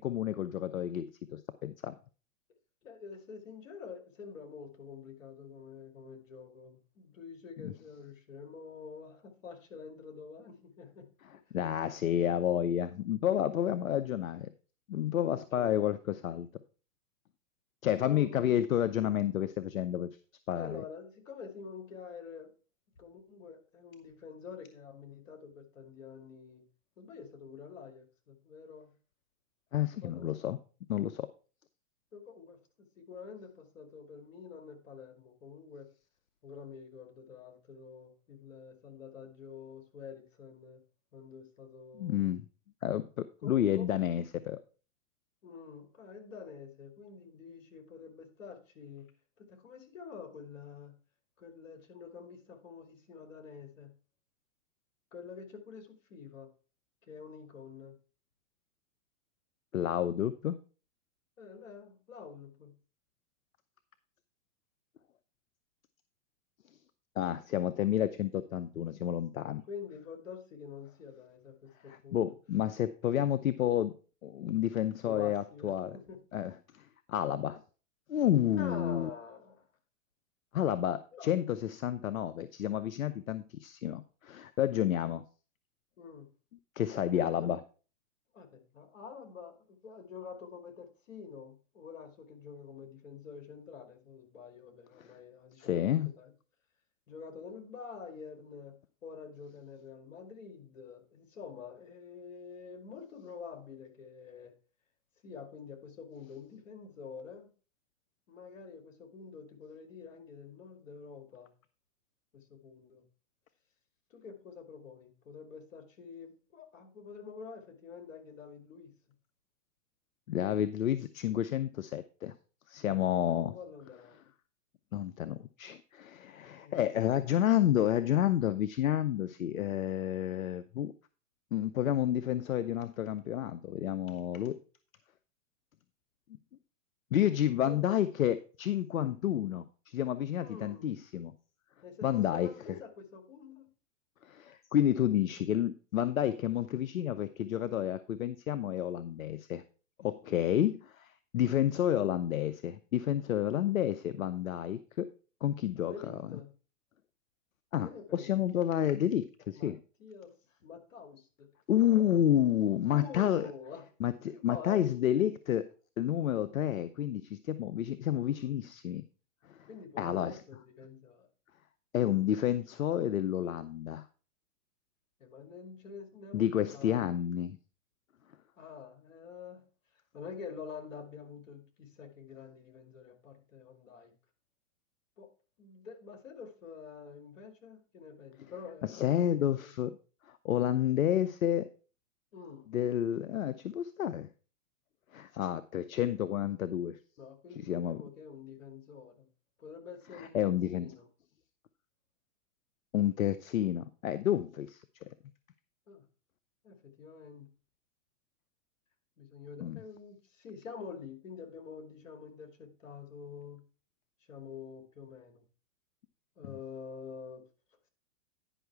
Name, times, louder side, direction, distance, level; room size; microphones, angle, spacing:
voice 1, 0.0-1.9 7.6-7.7 11.5-14.5 14.9-16.5 17.8-20.2 20.5-20.8 29.7-30.6 30.9-31.3 42.0-42.4 42.8-43.1 43.4-44.6 59.7-60.6 67.2-69.6 72.1-73.9 74.2-76.0 76.3-76.5 77.1-77.6 78.1-79.1 80.5-85.2 86.8-87.6 95.6-96.1 120.3-122.3 122.7-123.5 124.9-130.9 131.5-134.6 137.1-141.3 142.0-142.5 144.2-149.6 150.0-155.1 155.4-155.9 157.7-159.8 161.7-163.5 164.0-165.7 166.0-169.0 169.6-169.7 170.0-170.4 171.9-174.1 176.3-177.6 188.9-189.9 190.4-191.7 192.7-194.3 195.1-197.0 197.6-198.0 200.2-200.9 202.9-204.8 209.6-209.8 216.4-216.5, left 11 dB, 90° left, 0.6 m, -30 dB
voice 2, 2.8-11.4 15.3-15.9 18.0-18.6 20.5-22.5 23.0-26.7 27.0-28.9 30.0-30.3 32.1-35.9 36.4-40.8 41.1-42.2 43.4-44.0 45.4-49.1 49.4-51.0 51.4-53.9 55.1-56.5 57.1-58.0 61.4-62.7 68.1-68.2 69.4-71.6 71.8-72.3 75.0-76.2 78.6-79.6 81.1-81.3 86.0-86.3 86.9-87.6 88.3-96.3 97.1-104.5 105.2-107.5 108.3-111.5 112.3-113.1 114.1-118.9 122.8-124.2 126.6-126.8 137.2-137.8 140.4-141.0 141.8-143.7 150.2-150.5 155.8-156.5 157.8-158.3 159.5-159.7 160.0-161.5 162.8-163.9 164.2-165.1 168.3-168.7 169.7-171.3 172.0-172.3 175.2-177.3 178.6-179.7 180.1-184.1 185.2-185.3 185.6-189.7 192.3-192.7 197.2-199.3 199.6-201.1 205.9-206.0 206.6-207.5 209.2-213.6 214.3-215.4 216.4-217.5, left 6 dB, 70° left, 2.3 m, -47 dB
10.0 x 5.6 x 4.6 m
hypercardioid pair, 125°, 39 cm